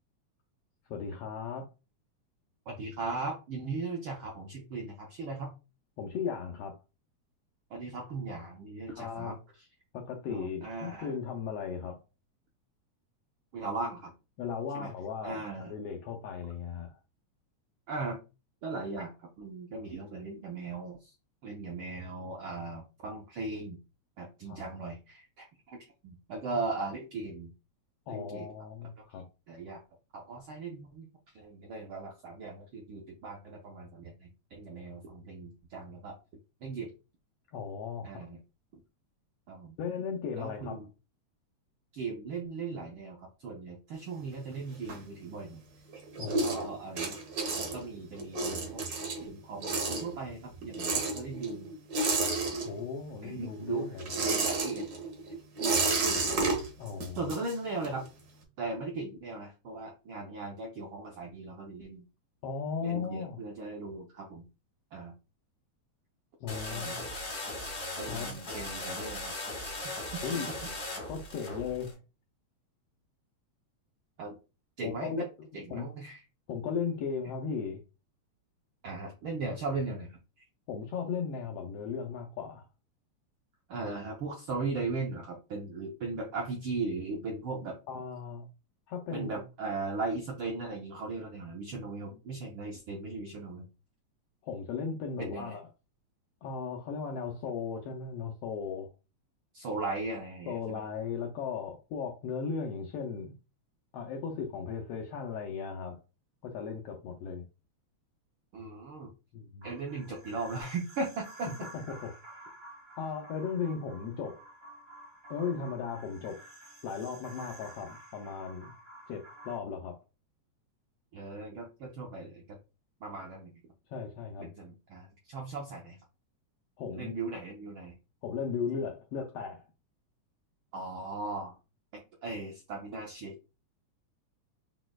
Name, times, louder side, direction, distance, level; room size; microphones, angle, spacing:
voice 1, 0.9-1.7 6.0-6.8 8.9-9.4 9.9-12.0 14.4-17.0 24.5-24.7 28.1-29.3 37.5-38.3 39.8-40.8 46.2-46.7 52.6-54.1 56.8-57.3 62.4-63.4 66.4-67.1 68.1-68.4 70.2-70.5 71.0-72.0 74.8-75.3 75.7-75.9 76.5-77.8 80.7-82.7 87.9-88.5 88.9-89.4 94.4-95.6 96.4-98.9 100.5-103.4 103.9-106.0 106.4-107.5 109.3-109.7 111.7-112.4 113.0-114.4 115.3-116.4 116.8-118.7 119.1-120.0 123.9-124.5 126.8-127.1 128.2-129.6, left 6 dB, 80° left, 1.4 m, -36 dB
voice 2, 2.7-5.5 7.7-9.4 10.3-11.1 13.5-14.1 14.7-14.9 15.2-15.7 17.9-18.2 18.6-21.1 21.4-23.8 24.2-27.5 28.1-28.5 29.5-29.8 30.1-36.2 36.6-36.9 38.0-38.4 39.5-39.8 40.4-40.8 41.9-45.6 46.3-47.2 47.5-48.8 49.2-51.7 53.2-53.9 54.2-54.9 55.6-56.6 57.2-58.1 58.6-62.0 62.8-64.4 64.9-65.1 66.7-67.0 68.0-69.3 74.2-74.4 74.8-75.3 75.5-76.2 78.8-80.1 83.7-87.8 89.1-93.7 95.2-95.6 99.5-100.9 108.5-109.1 109.6-111.7 121.1-122.6 123.0-123.7 124.4-126.0 126.9-127.9 130.7-131.5 131.9-133.3, right 3 dB, 75° right, 1.2 m, -38 dB
sound 1, 43.9-45.6 45.9-53.1 53.4-58.1, right 3 dB, 55° right, 1.1 m, -32 dB
Kick Of Satan, 66.5-71.9, left 2 dB, 40° left, 2.2 m, -38 dB
sound 2, 109.6-119.6, right 1 dB, 35° right, 1.3 m, -51 dB
4.9 x 4.0 x 2.3 m
omnidirectional pair, 3.3 m